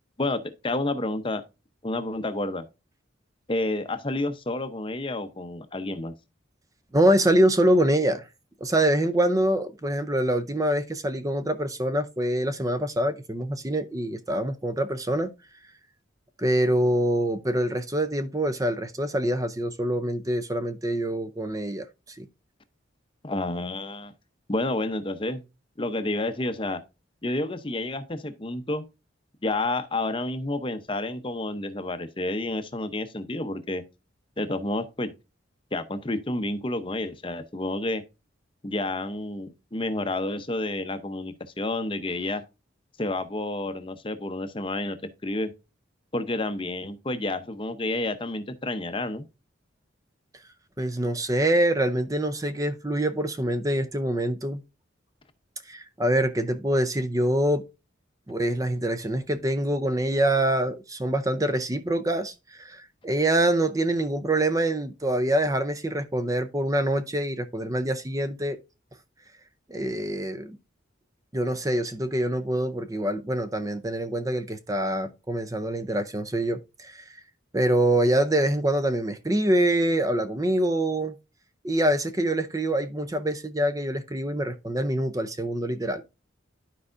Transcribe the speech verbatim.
Bueno, te, te hago una pregunta, una pregunta gorda. Eh, ¿has salido solo con ella o con alguien más? No, he salido solo con ella. O sea, de vez en cuando, por ejemplo, la última vez que salí con otra persona fue la semana pasada que fuimos a cine y estábamos con otra persona, pero, pero el resto de tiempo, o sea, el resto de salidas ha sido solamente, solamente yo con ella, sí. Ah, bueno, bueno, entonces lo que te iba a decir, o sea, yo digo que si ya llegaste a ese punto, ya ahora mismo pensar en como en desaparecer y en eso no tiene sentido, porque de todos modos, pues ya construiste un vínculo con ella, o sea, supongo que ya han mejorado eso de la comunicación, de que ella se va por, no sé, por una semana y no te escribe, porque también, pues ya supongo que ella ya también te extrañará, ¿no? Pues no sé, realmente no sé qué fluye por su mente en este momento. A ver, ¿qué te puedo decir? Yo, pues las interacciones que tengo con ella son bastante recíprocas. Ella no tiene ningún problema en todavía dejarme sin responder por una noche y responderme al día siguiente. Eh, yo no sé, yo siento que yo no puedo porque igual, bueno, también tener en cuenta que el que está comenzando la interacción soy yo. Pero ella de vez en cuando también me escribe, habla conmigo. Y a veces que yo le escribo, hay muchas veces ya que yo le escribo y me responde al minuto, al segundo literal.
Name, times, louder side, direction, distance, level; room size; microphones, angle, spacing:
voice 1, 0.2-1.4 1.8-2.6 3.5-6.1 23.2-24.1 24.5-25.4 25.8-26.8 27.2-28.8 29.4-33.8 34.4-35.1 35.7-38.0 38.6-42.4 43.0-45.5 46.1-49.2, left 2 dB, 25° left, 0.7 m, -30 dB
voice 2, 6.9-8.3 8.6-15.3 16.4-22.3 50.8-54.6 55.7-57.6 58.3-68.6 69.7-70.6 71.3-77.2 77.5-81.1 81.6-86.0, right 1 dB, 15° right, 0.5 m, -25 dB
12.0 x 4.8 x 2.5 m
head